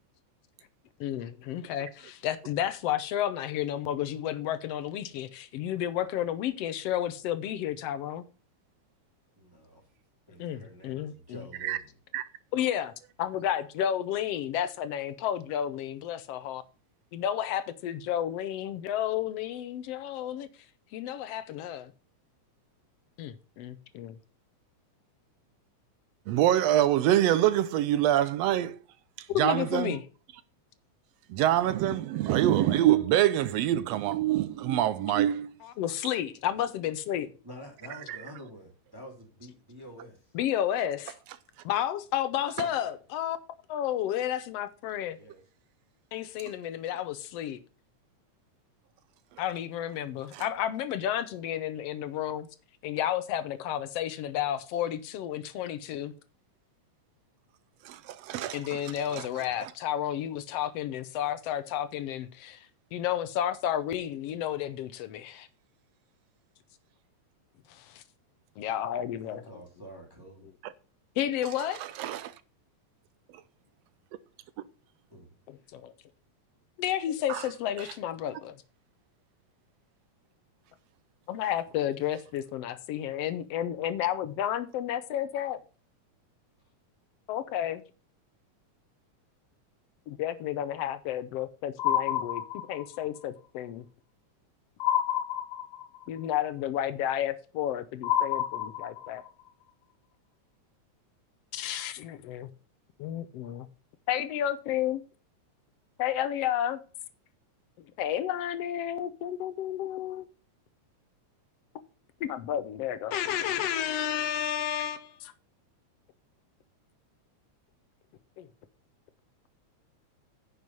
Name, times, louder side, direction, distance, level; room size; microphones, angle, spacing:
voice 1, 1.0-8.2 10.4-11.4 12.5-16.6 17.1-20.5 20.9-21.9 23.2-24.2 29.3-30.0 35.6-37.3 40.3-41.1 41.6-43.4 43.7-45.2 46.1-47.6 49.4-52.5 52.8-56.1 58.5-65.5 67.7-68.0 68.6-69.4 71.2-71.8 75.7-75.9 76.8-78.5 81.3-85.6 87.3-87.8 90.1-93.8 96.1-99.2 101.5-102.5 103.0-103.7 104.1-105.0 106.0-106.8 108.0-110.3 112.2-115.3 118.4-118.5, left 11 dB, 70° left, 1.6 m, -31 dB
voice 2, 9.4-9.9 10.3-11.9 37.4-40.4 42.6-42.9 44.9-45.4 59.5-59.6 69.2-70.5 75.1-75.3, equal, 10° right, 2.2 m, -48 dB
voice 3, 26.3-28.8 29.2-30.0 31.3-35.5 38.1-38.2 42.6-42.7 50.3-50.5 57.8-58.8 59.1-59.7 70.6-70.7 71.8-72.3 77.3-77.5 77.8-77.9, right 12 dB, 80° right, 1.6 m, -26 dB
sound 1, 91.8-93.0 94.8-96.0 98.0-99.3, left 11 dB, 90° left, 2.2 m, -29 dB
10.0 x 6.3 x 5.3 m
omnidirectional pair, 3.4 m